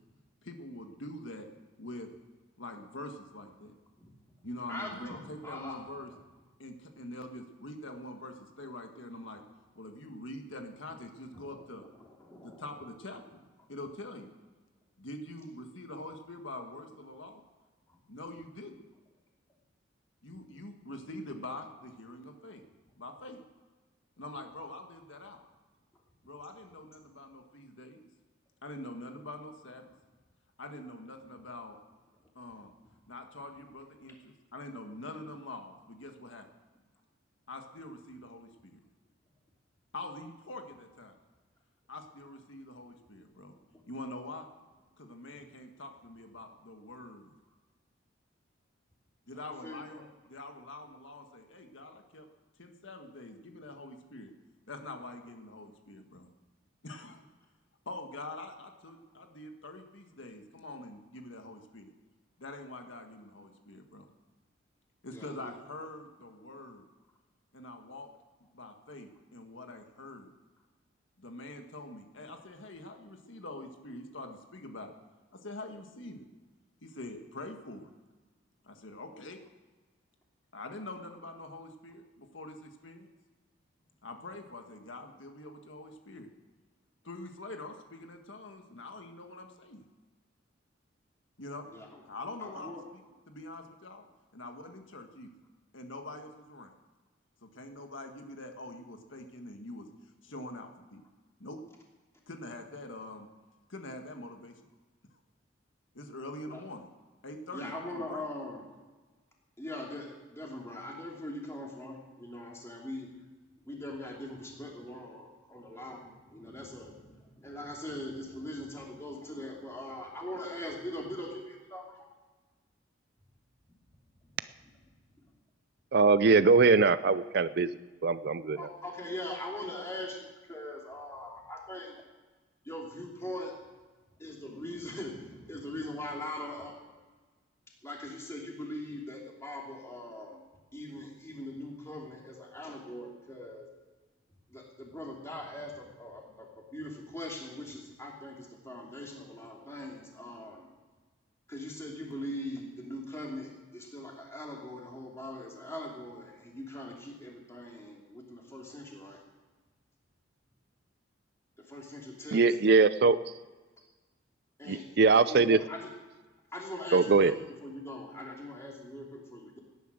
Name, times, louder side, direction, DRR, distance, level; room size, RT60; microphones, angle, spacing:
voice 1, 0.4-1.5 1.8-2.1 2.6-3.7 4.4-6.1 6.6-9.4 9.7-11.8 12.4-13.4 13.7-14.3 15.0-17.4 18.1-18.8 20.2-22.6 23.0-23.4 24.2-25.4 26.2-28.0 28.6-29.9 30.6-31.8 32.3-32.7 33.1-36.4 37.5-38.8 39.9-41.1 41.9-43.5 43.9-44.5 45.0-47.3 49.3-52.3 52.6-54.3 54.7-56.3 56.8-57.3 57.8-61.9 62.4-64.1 65.0-66.9 67.5-68.1 68.5-70.3 71.2-74.9 75.3-76.2 76.8-77.9 78.6-79.4 80.5-83.1 84.0-86.3 87.0-89.8 91.4-91.7 92.0-93.0 93.3-95.3 95.7-96.7 97.4-99.9 100.2-101.0 101.4-101.6 102.3-103.3 103.7-104.6 105.1-105.2 105.9-106.9 107.2-108.3, left 2 dB, 90° left, 5 dB, 1.7 m, -45 dB
voice 2, 4.7-5.7 11.3-12.7 43.7-43.8 49.4-50.0 65.1-65.5 91.7-91.9 92.4-92.8 106.5-106.6 107.5-108.7 109.6-113.1 113.6-122.0 124.6-124.7 125.2-125.3 128.6-132.0 132.6-133.5 134.2-137.0 137.8-140.4 140.7-143.7 144.5-150.7 151.5-159.2 161.6-162.8 164.6-165.0 165.3-165.9 166.5-169.6, left 1 dB, 15° left, -1 dB, 2.9 m, -42 dB
voice 3, 125.9-127.7 128.0-128.6 162.3-163.2 164.7-165.6 166.9-167.3, right 4 dB, 55° right, 15 dB, 0.5 m, -22 dB
17.5 x 10.5 x 6.4 m, 1.3 s
head